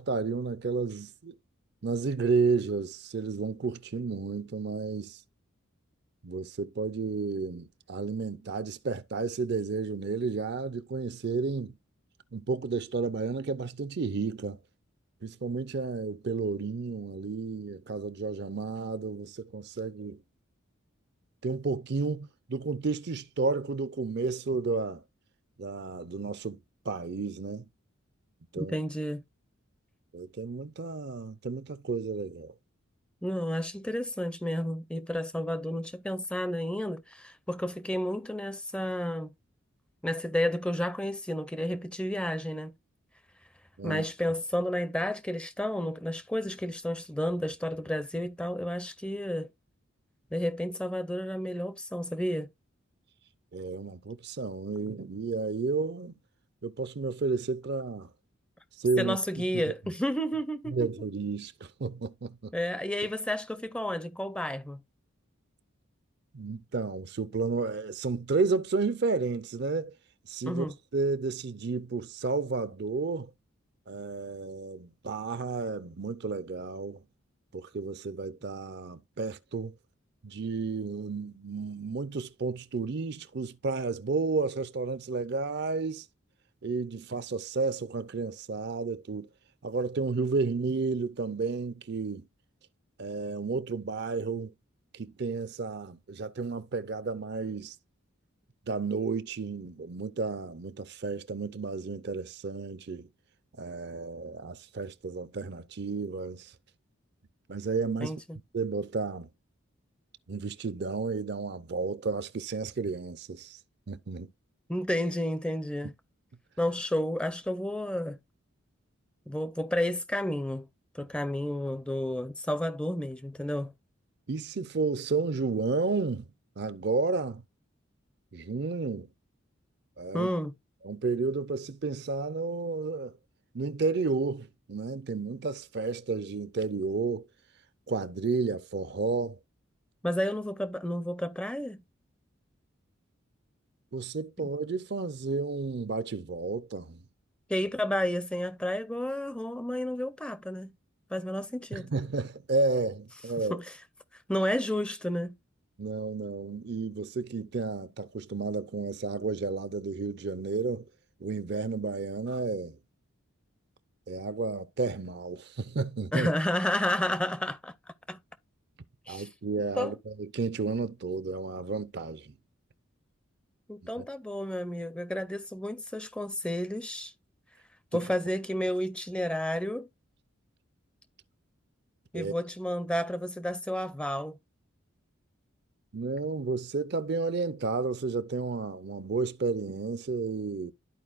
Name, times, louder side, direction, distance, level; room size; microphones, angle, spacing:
voice 1, 0.0-1.4 1.8-5.2 6.2-11.7 12.3-14.6 15.2-20.2 21.4-25.0 25.6-27.6 28.5-28.8 30.1-32.5 43.8-44.0 53.5-56.1 56.6-58.1 58.8-59.6 60.7-62.5 66.3-69.9 70.3-70.7 70.9-73.3 73.9-77.0 77.5-79.7 80.2-86.1 86.6-89.3 89.6-92.2 93.0-94.5 94.9-97.8 98.7-103.1 103.6-106.5 107.5-108.2 108.5-109.3 110.3-113.6 113.9-114.3 124.3-126.3 126.6-127.4 128.3-129.1 130.0-130.3 130.8-133.2 133.5-137.3 137.9-139.4 143.9-147.0 151.7-153.6 155.8-160.9 161.2-162.8 164.1-166.3 169.1-172.3 174.0-174.1 177.9-178.0 182.1-182.3 185.9-190.7, right 4 dB, 50° right, 0.5 m, -32 dB
voice 2, 28.6-29.2 33.2-39.3 40.0-42.7 43.8-49.5 50.3-52.5 59.0-60.9 62.5-64.8 70.5-70.7 108.0-108.4 114.7-115.9 116.6-118.2 119.3-120.7 120.9-123.7 130.1-130.5 140.0-141.8 147.5-150.8 151.1-151.9 153.5-153.7 154.3-155.3 166.1-167.7 168.1-168.2 169.1-169.3 169.8-170.0 173.7-177.1 177.9-179.9 182.1-184.4, equal, 5° left, 0.5 m, -31 dB
13.0 x 4.6 x 2.4 m
head